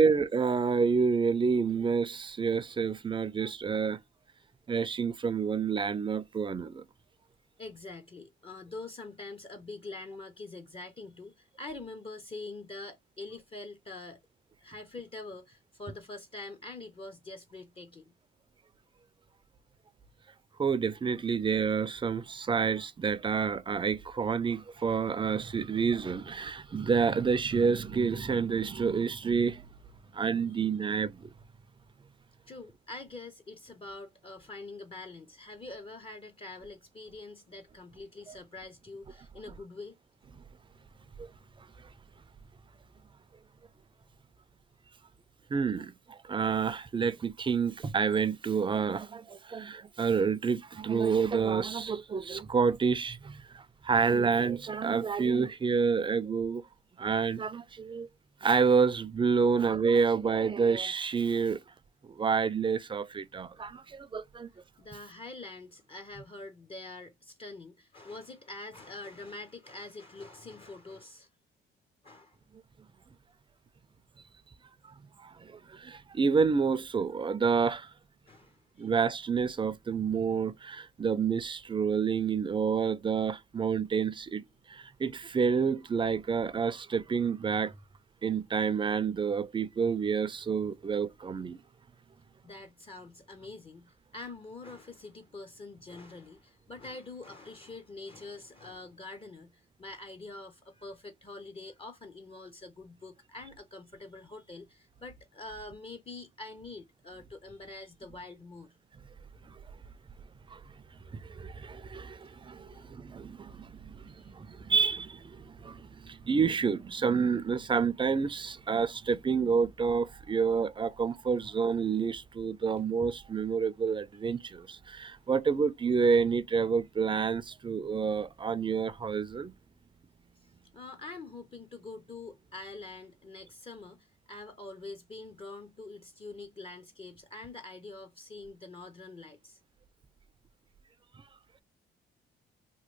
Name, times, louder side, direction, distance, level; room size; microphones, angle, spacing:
voice 1, 0.0-4.0 4.7-6.8 20.6-29.6 30.1-31.3 38.3-38.4 45.5-56.6 57.0-58.1 58.4-61.6 62.0-64.5 75.2-77.9 78.8-84.4 84.7-87.7 88.2-91.6 110.5-110.6 111.1-114.0 114.3-129.5, right 5 dB, 25° right, 0.4 m, -29 dB
voice 2, 7.6-14.2 14.6-18.1 32.5-40.0 64.8-71.3 72.0-72.4 78.2-78.9 92.4-108.7 112.7-112.9 114.2-114.3 130.4-139.6, left 3 dB, 30° left, 0.6 m, -45 dB
3.0 x 2.2 x 3.0 m
cardioid pair, 90°, 20 cm